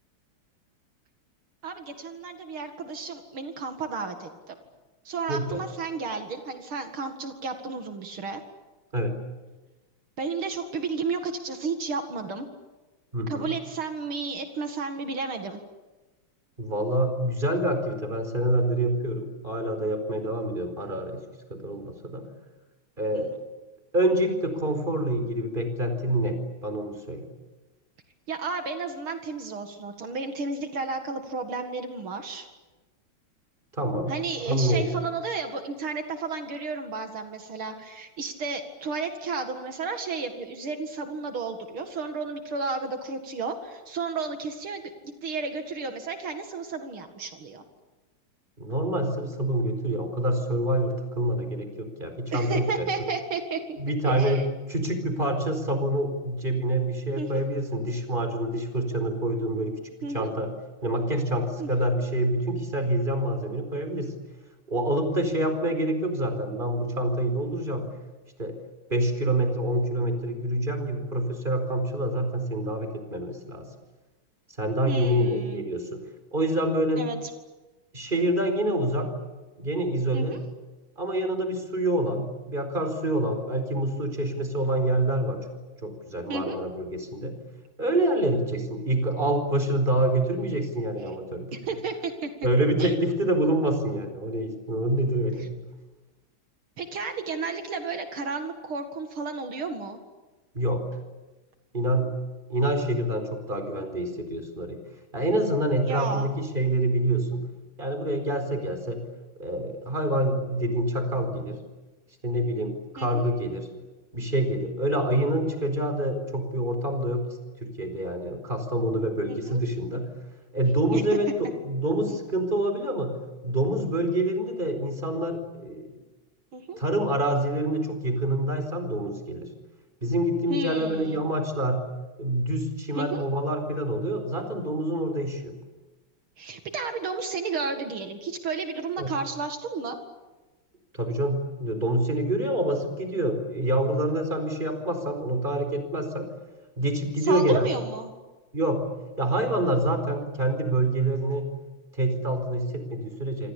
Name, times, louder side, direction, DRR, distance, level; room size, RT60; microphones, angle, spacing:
voice 1, 1.6-4.6 5.0-8.4 10.2-12.5 13.3-15.6 23.1-23.2 28.3-32.5 34.1-47.6 52.3-53.8 54.1-54.5 57.2-57.4 60.0-60.3 61.6-61.9 74.9-75.6 77.0-77.2 80.1-80.4 86.3-86.6 91.5-92.3 92.8-92.9 95.4-95.5 96.8-100.0 105.8-106.3 113.0-113.3 119.3-119.6 120.9-121.0 122.1-122.2 126.5-126.8 130.5-131.2 133.0-133.2 136.4-140.0 147.2-148.1, right 4 dB, 75° right, 6 dB, 2.9 m, -32 dB
voice 2, 5.3-5.6 8.9-9.2 13.1-13.5 16.6-21.2 21.5-22.2 23.0-23.3 23.9-27.3 33.8-34.1 34.4-35.0 48.6-52.9 53.8-54.4 54.7-59.8 60.1-60.5 60.8-64.1 64.7-67.9 68.4-68.5 68.9-73.7 74.6-76.0 76.3-77.0 77.9-79.1 79.6-80.4 81.0-85.4 85.8-87.3 87.8-91.7 92.4-95.6 100.5-100.8 101.7-102.1 102.5-104.8 105.1-107.4 107.8-109.0 109.4-111.6 112.2-113.7 114.1-120.1 120.5-121.3 121.7-123.2 123.4-125.9 126.8-129.5 130.0-131.8 132.2-135.5 139.0-139.2 141.0-146.3 146.8-147.7 148.5-148.9 149.2-151.5 152.0-153.5, right 1 dB, 20° right, 7 dB, 4.7 m, -26 dB
27.0 x 26.5 x 8.5 m, 1.2 s
omnidirectional pair, 2.3 m